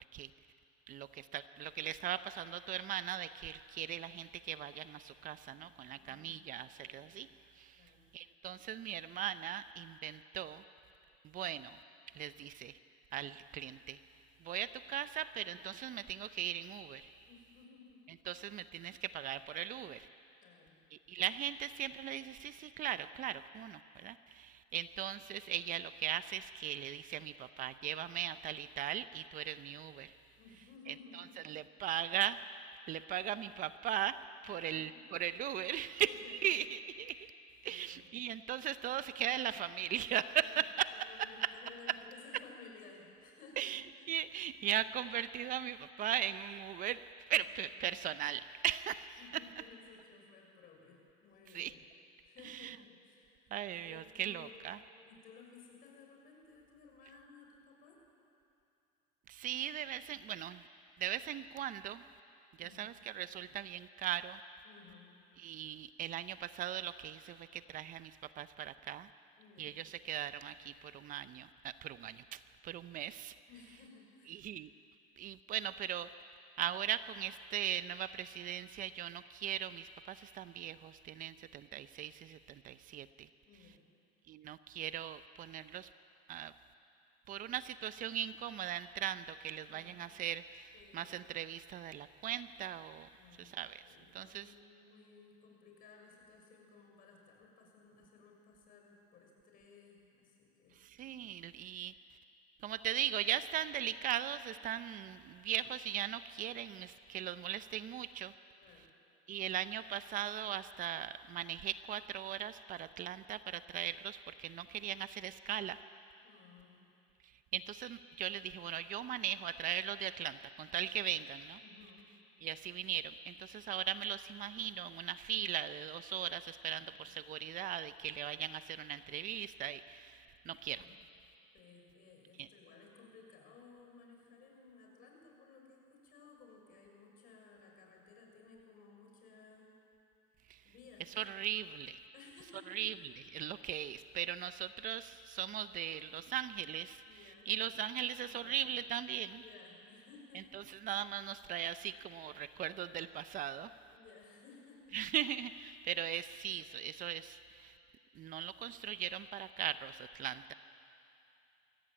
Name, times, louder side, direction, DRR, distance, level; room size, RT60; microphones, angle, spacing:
voice 1, 0.9-7.3 7.5-7.9 8.1-10.6 11.2-11.8 12.1-12.7 13.1-14.0 14.4-17.1 18.2-20.1 20.9-30.1 30.9-32.4 32.9-37.2 37.6-40.9 41.2-41.5 41.9-42.0 43.6-49.4 51.5-51.7 52.4-52.8 53.5-54.8 59.3-60.6 61.0-62.0 62.6-64.4 65.4-69.1 69.6-73.3 74.3-74.7 75.2-76.1 76.6-83.3 84.3-85.9 86.3-86.5 87.3-93.1 93.4-93.8 94.1-94.5 100.8-101.9 102.6-108.3 109.3-115.8 117.2-121.6 122.4-130.8 132.4-132.5 140.5-140.6 141.2-142.0 142.7-149.4 150.3-153.7 154.9-157.7 158.1-160.5, right 11 dB, 45° right, 13 dB, 0.7 m, -39 dB
voice 2, 5.9-6.4 6.8-7.3 7.7-8.1 17.2-18.0 20.4-20.8 30.4-31.3 34.4-35.1 36.1-36.5 37.6-38.1 40.1-40.6 41.1-44.1 47.9-48.0 49.2-51.8 52.2-54.6 55.0-58.0 62.6-63.0 64.6-65.2 69.4-69.8 73.5-74.4 83.4-83.8 89.7-90.1 90.7-91.2 93.1-93.5 93.8-100.8 108.6-108.9 116.2-116.8 121.6-122.1 126.7-127.1 130.7-130.9 131.5-139.8 140.6-141.1 142.1-143.3 147.0-147.5 148.2-148.7 149.3-150.5 153.9-155.0, left 5 dB, 50° left, 1 dB, 6.4 m, -58 dB
23.5 x 16.5 x 9.0 m, 2.7 s
supercardioid pair, 110°, 19 cm